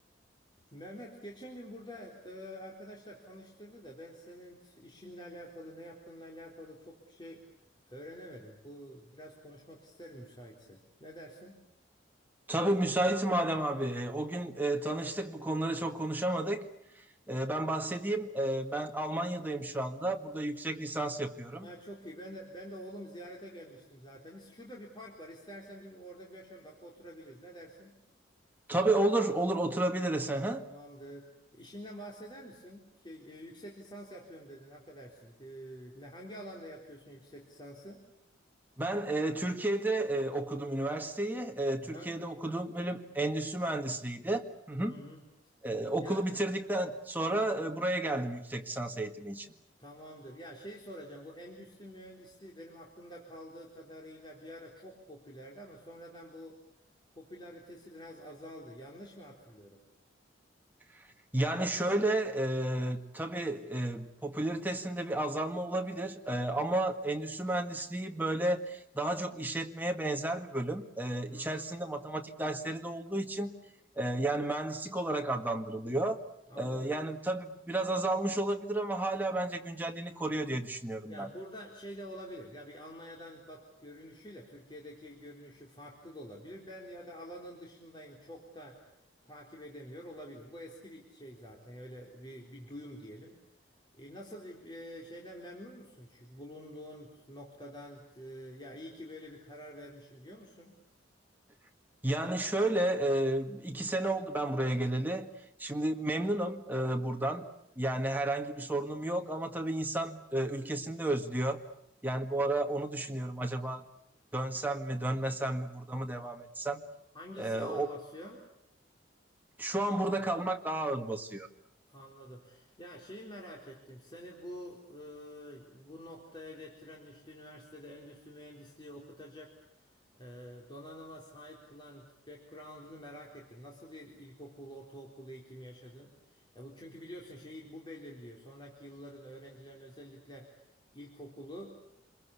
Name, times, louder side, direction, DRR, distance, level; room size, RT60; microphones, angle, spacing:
voice 1, 0.7-7.5 7.9-11.6 21.6-27.9 30.6-38.1 41.8-42.2 44.9-45.2 46.0-46.2 49.8-56.6 57.1-59.8 71.3-71.6 76.5-76.9 81.0-88.9 89.3-93.4 93.9-100.7 117.1-118.5 121.9-129.6 129.8-141.8, equal, 25° left, -2 dB, 3.9 m, -48 dB
voice 2, 12.5-16.7 17.0-21.7 28.7-30.7 38.8-45.0 45.6-49.5 60.9-61.0 61.3-73.5 74.0-76.2 76.6-81.3 102.0-105.3 105.6-107.5 107.8-111.6 112.0-113.9 114.3-116.8 117.4-117.9 119.6-121.5, right 1 dB, 10° right, 3 dB, 1.9 m, -32 dB
28.0 x 22.0 x 8.4 m, 0.83 s
head